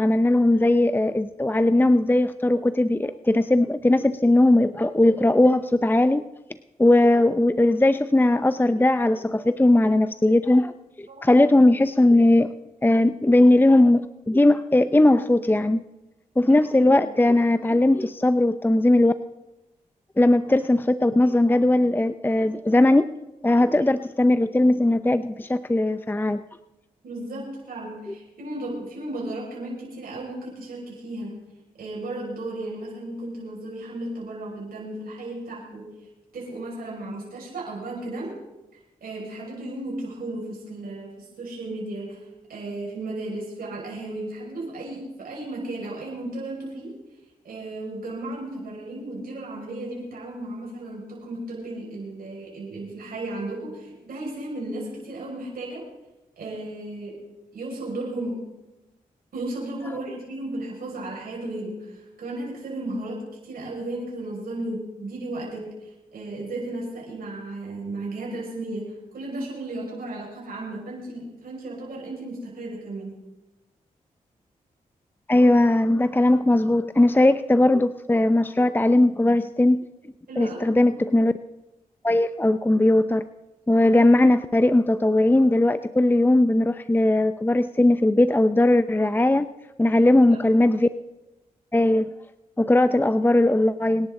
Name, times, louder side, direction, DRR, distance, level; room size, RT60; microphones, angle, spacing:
voice 1, 0.0-6.2 6.8-12.5 12.8-15.8 16.4-19.1 20.2-23.1 23.4-26.4 75.3-79.8 80.4-81.3 82.0-83.2 83.7-89.5 89.8-90.9 91.7-92.1 92.6-94.1, left 1 dB, 15° left, 12 dB, 0.6 m, -19 dB
voice 2, 27.0-31.4 31.8-35.9 36.3-38.3 38.7-42.2 42.5-46.9 47.4-55.8 56.4-57.2 57.5-58.4 59.3-73.1 80.3-80.8 89.9-90.6, right 2 dB, 75° right, -4 dB, 5.7 m, -34 dB
24.5 x 11.0 x 3.8 m, 0.99 s
supercardioid pair, 45°, 15 cm